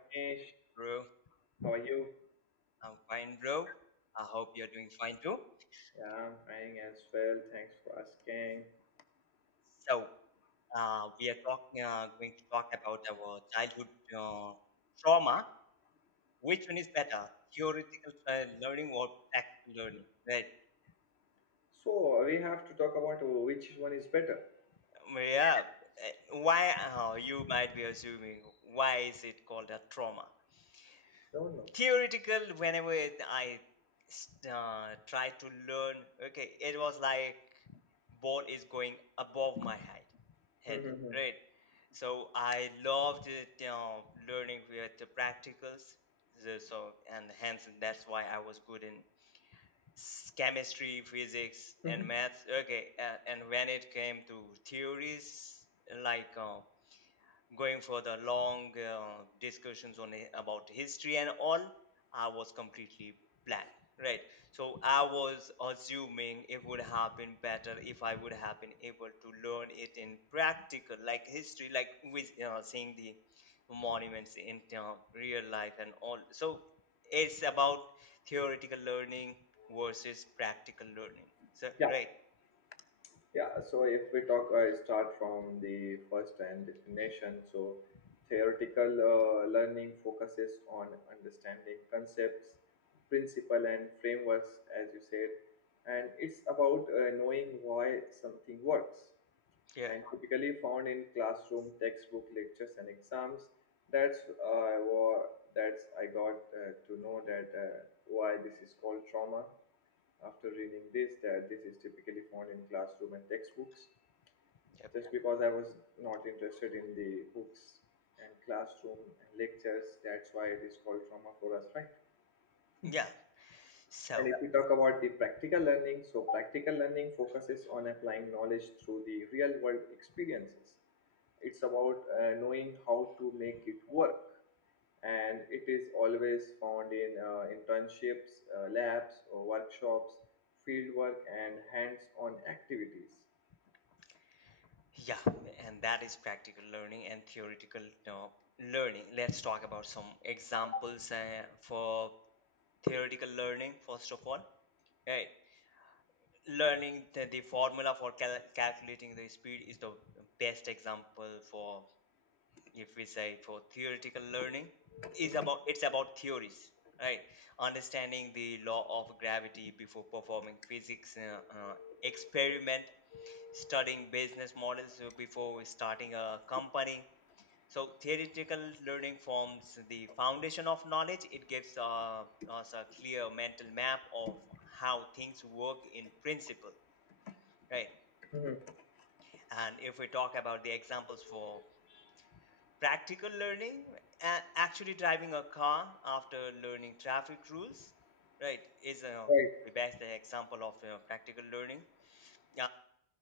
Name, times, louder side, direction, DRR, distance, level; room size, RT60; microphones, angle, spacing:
voice 1, 0.1-0.5 1.6-2.1 6.0-8.6 21.9-24.4 31.3-31.7 39.6-39.7 40.7-41.2 51.8-52.1 79.6-79.8 81.8-82.0 83.3-87.8 88.3-92.3 93.1-95.4 95.9-98.9 99.9-103.4 103.9-107.8 108.1-108.5 108.8-109.5 110.2-113.7 114.9-117.4 118.2-121.9 122.8-122.9 124.2-129.9 130.2-130.5 131.4-134.2 135.0-138.2 138.5-140.1 140.7-143.1 150.7-150.8 164.9-165.5 171.4-172.3 173.1-173.7 188.3-188.6 191.3-191.6 199.3-199.5, left 6 dB, 80° left, 13 dB, 1.2 m, -36 dB
voice 2, 2.8-3.7 4.1-5.4 5.7-5.9 9.8-10.1 10.7-14.6 15.0-15.4 16.4-20.4 25.0-25.6 26.0-30.3 30.6-31.3 31.7-33.6 34.1-37.3 38.2-40.0 40.6-40.8 41.1-41.3 41.9-45.9 46.3-49.0 49.5-49.6 50.0-55.6 55.9-56.6 56.9-57.0 57.5-61.7 62.1-63.1 63.5-63.7 64.0-76.6 77.1-79.3 79.7-81.3 81.6-82.1 99.7-99.9 114.8-114.9 122.8-124.3 144.4-144.5 144.9-148.3 148.6-152.1 152.8-154.4 155.1-155.3 155.8-155.9 156.5-161.8 162.7-164.7 165.0-166.7 167.0-172.8 173.2-177.0 177.7-184.3 184.7-186.7 187.7-187.9 189.2-191.6 191.9-192.0 192.8-197.9 198.4-199.3 199.8-201.8 202.1-202.7, left 5 dB, 40° left, 14 dB, 0.7 m, -38 dB
16.5 x 12.5 x 5.8 m, 0.71 s
omnidirectional pair, 1.1 m